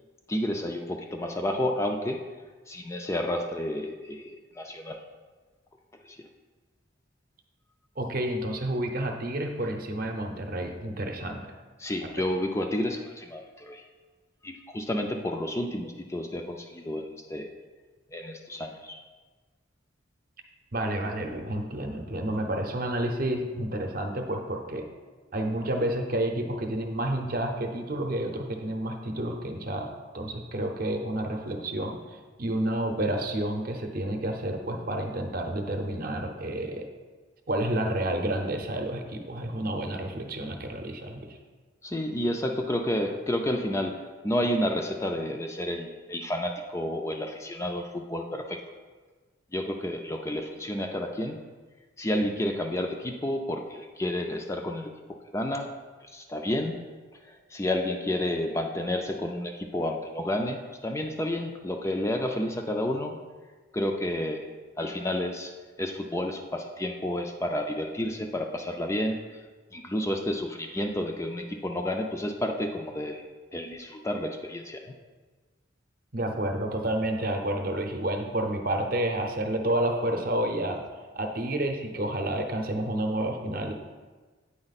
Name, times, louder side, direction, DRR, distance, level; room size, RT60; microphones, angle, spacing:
voice 1, 0.3-2.2 2.7-5.0 6.1-6.2 11.8-13.8 14.4-17.5 18.1-19.0 41.8-48.6 49.5-51.4 52.0-55.7 56.1-56.8 57.3-63.2 63.7-64.4 64.8-65.5 65.8-69.4 69.7-73.2 73.5-74.9, left 1 dB, 15° left, 3 dB, 0.4 m, -30 dB
voice 2, 8.0-11.5 12.1-12.2 20.7-24.9 25.3-36.9 37.5-41.4 76.1-80.8 81.1-83.7, right 1 dB, 45° right, 4 dB, 0.7 m, -30 dB
8.7 x 4.4 x 4.1 m, 1.4 s
head